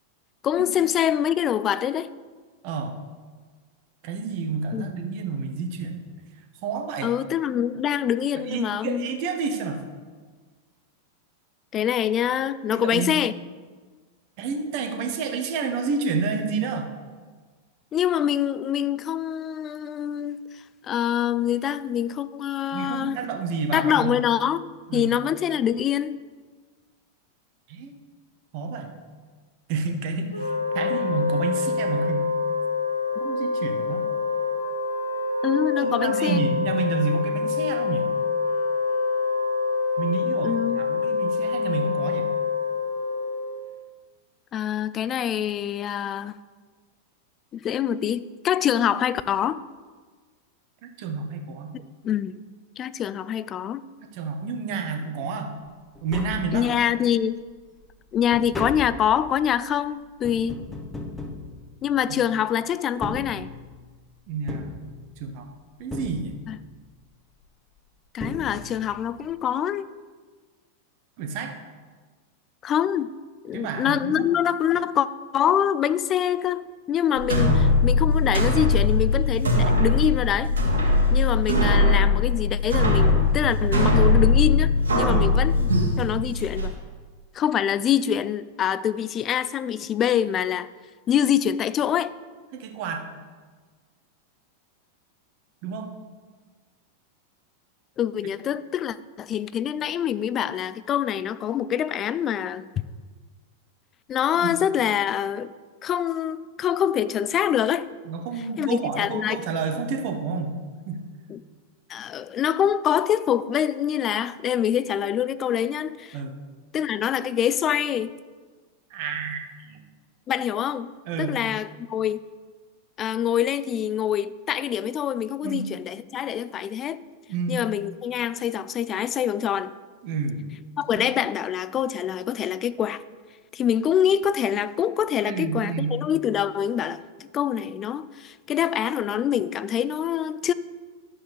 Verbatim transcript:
Cũng xem xem mấy cái đồ vật đấy đấy. Ờ, cái gì mà cảm giác đứng yên mà mình di chuyển? Khó vậy. Ừ, tức là đang đứng Gợi yên thôi ý, mà gợi ông. ý tiếp đi xem nào. Cái này nhá, nó có Gợi bánh ý. xe. Cái này có bánh xe, bánh xe này nó di chuyển đây gì nữa? Nhưng mà mình mình không ờ, gì ta, mình không ờ, Mình không tác động gì tác vào động với nó. nó Ừ. thì nó vẫn sẽ là đứng yên. Ấy, khó vậy. cái cái gì mà có bánh xe mà không di chuyển được á? Ừ, nó có bánh Làm gì xe. nhỉ, nhà mình làm gì có cái bánh xe đâu nhỉ? Mình nghĩ rồi, Ừ. à, có cái bánh xe hay nhà mình không có nhỉ? À, cái này à, dễ một tí, các trường học hay có. Các trường học hay có. Ừ, các trường học hay có. Các trường học nhưng nhà không có à? Ở miền Nam miền Bắc à? Nhà thì nhà thì có nhà có có nhà không tùy, nhưng mà trường học là chắc chắn có cái này. Nhà, trường học cái gì nhỉ? À, cái mà ở trường học nó cũng có ấy. Quyển sách, Không, cái nó bảng. nó nó nó, nó có, có bánh xe cơ, nhưng mà mình mình không muốn đẩy nó di chuyển thì mình vẫn thấy để đứng im ở đấy. Nhưng mà mình à, làm một cái gì đấy là mình, tức là mặc dù nó đứng im nhá, nhưng mà mình vẫn cho nó di chuyển rồi. Không phải là di chuyển à, từ vị trí A sang vị trí B, mà là như di chuyển tại chỗ ấy. Thế cái quạt đúng không? Ừ nhỉ, tức tức là thì thế nên nãy mình mới bảo là cái câu này nó có một cái đáp án mà nó rất là không không không thể chuẩn xác được ấy. Nó không, Thì câu mình sẽ hỏi trả câu lời. câu trả lời không thuyết phục đúng không? Ờ, nó cũng có thuyết phục bên như là đây, mình sẽ trả lời luôn cái câu đấy nhá. Ừ. Tức là nó là cái ghế xoay. À. Bạn hiểu không, tức Ừ. là ngồi à, ngồi lên thì ngồi tại cái điểm ấy thôi, mình không có Ừ. di chuyển để sang trái để sang phải gì hết. Ừ. Nhưng mà mình xoay ngang, xoay dọc, xoay trái, xoay vòng tròn. Ừ. Hoặc ở đây bạn bảo là câu trả lời có thể là cái quạt, thì mình cũng nghĩ có thể là cũng có thể là Ừ. cái quạt. Thế Ừ. lúc từ đầu mình bảo là cái câu này nó, cái đáp án của nó mình cảm thấy nó chưa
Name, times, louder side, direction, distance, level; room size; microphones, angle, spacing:
voice 1, 0.4-2.1 4.7-4.9 7.0-9.1 11.7-13.3 17.9-20.4 20.8-23.2 23.7-24.6 24.9-26.2 35.4-36.5 40.4-40.8 44.5-46.4 47.5-49.6 51.7-52.4 52.8-53.9 56.5-57.4 58.1-60.6 61.8-63.5 66.5-66.6 68.1-69.9 72.6-73.1 73.4-75.1 75.3-80.5 81.1-85.7 86.0-86.7 87.3-90.7 91.1-92.1 98.0-102.7 104.1-105.5 105.8-107.9 108.6-109.4 111.3-111.4 111.9-116.2 116.7-118.1 120.3-120.9 121.2-122.2 123.0-127.0 127.5-129.7 130.8-133.0 133.5-140.5, left 9 dB, 30° left, 0.3 m, -25 dB
voice 2, 4.0-6.1 6.6-7.1 8.3-9.8 12.7-13.1 14.4-16.9 22.7-24.2 24.9-25.1 27.7-28.0 28.5-28.9 29.7-32.3 33.2-34.0 35.7-38.1 40.0-42.3 51.0-51.7 54.1-55.5 56.0-56.7 64.3-64.7 65.2-65.5 65.8-66.4 71.2-71.5 73.5-74.3 85.0-85.4 92.5-93.0 95.6-95.9 104.4-104.5 108.1-110.5 110.8-111.0 116.1-116.4 118.9-119.8 121.1-121.4 125.4-125.6 127.3-127.6 130.0-130.5 130.9-131.1 135.2-136.0, right 4 dB, 45° right, 1.1 m, -29 dB
Wind instrument woodwind instrument, 30.3-43.7, left 5 dB, 80° left, 1.0 m, -26 dB
Tap, 56.0-57.1 57.5-62.3 62.9-63.9 64.5-65.4 65.9-66.7 67.8-67.9 68.2-69.0 69.3-69.4, left 2 dB, 10° left, 1.0 m, -37 dB
sound 1, 77.2-86.7, left 3 dB, 70° right, 1.6 m, -20 dB
10.5 x 7.4 x 3.3 m
figure-of-eight pair, 90°, 0 cm